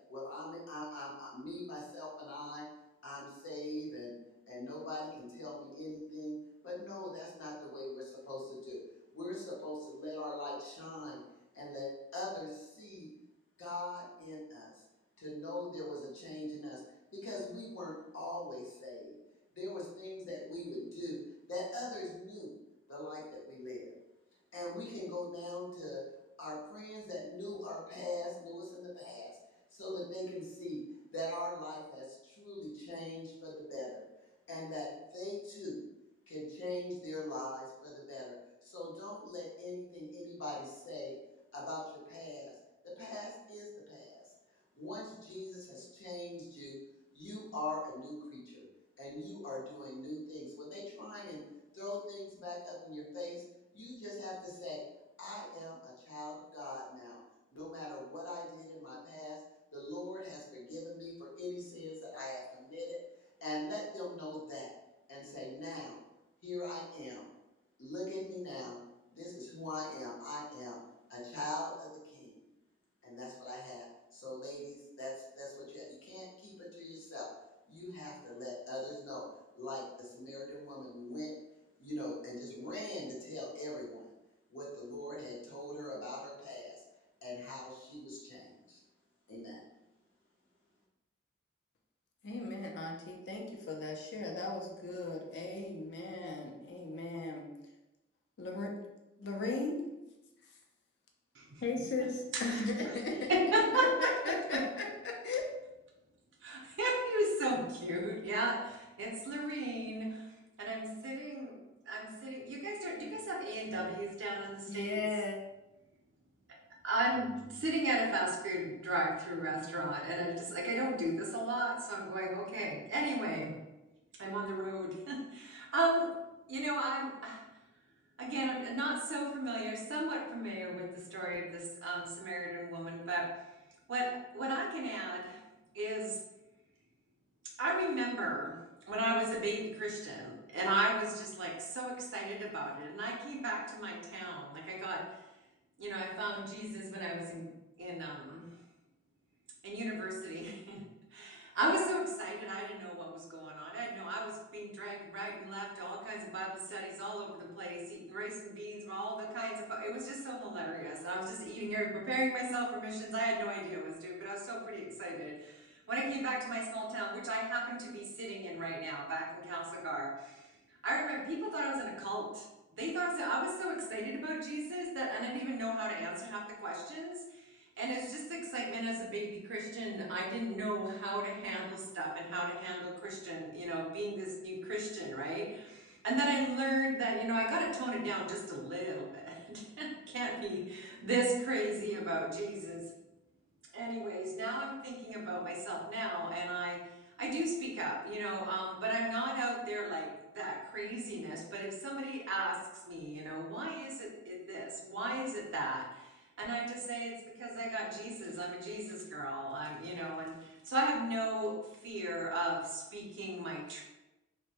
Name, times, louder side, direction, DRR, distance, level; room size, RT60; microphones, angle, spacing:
voice 1, 0.1-2.7 3.0-4.1 4.5-6.4 6.6-8.8 9.1-11.2 11.5-13.1 13.6-14.8 15.2-16.8 17.1-19.2 19.5-21.2 21.5-22.5 22.9-23.9 24.5-26.0 26.4-29.4 29.7-30.8 31.1-34.0 34.5-35.8 36.3-38.3 38.6-41.2 41.5-42.5 42.8-44.3 44.7-46.8 47.1-48.6 49.0-51.4 51.7-53.4 53.7-54.8 55.2-57.2 57.5-59.4 59.7-63.0 63.4-64.7 65.1-66.0 66.4-67.3 67.8-68.8 69.1-70.8 71.1-72.4 73.0-77.3 77.7-79.2 79.5-81.3 81.8-84.1 84.5-86.8 87.2-88.8 89.3-89.6, left 1 dB, 90° left, -4 dB, 0.7 m, -43 dB
voice 2, 92.2-97.4 98.4-98.7 99.2-99.8 101.6-103.4 104.0-105.4 114.7-115.4, left 3 dB, 65° left, 0 dB, 0.4 m, -37 dB
voice 3, 103.5-104.1 106.4-110.3 110.6-111.6 111.9-115.0 116.8-123.5 124.2-126.1 126.5-127.4 128.2-133.2 133.9-134.1 134.3-135.4 135.7-136.2 137.6-138.6 138.9-145.0 145.8-147.5 147.8-148.6 149.6-150.8 151.1-170.5 170.8-172.5 172.7-192.8 193.7-200.1 200.3-202.5 202.9-211.6 211.8-213.8, right 1 dB, 85° right, -1 dB, 0.6 m, -36 dB
2.1 x 2.1 x 2.8 m, 0.98 s
head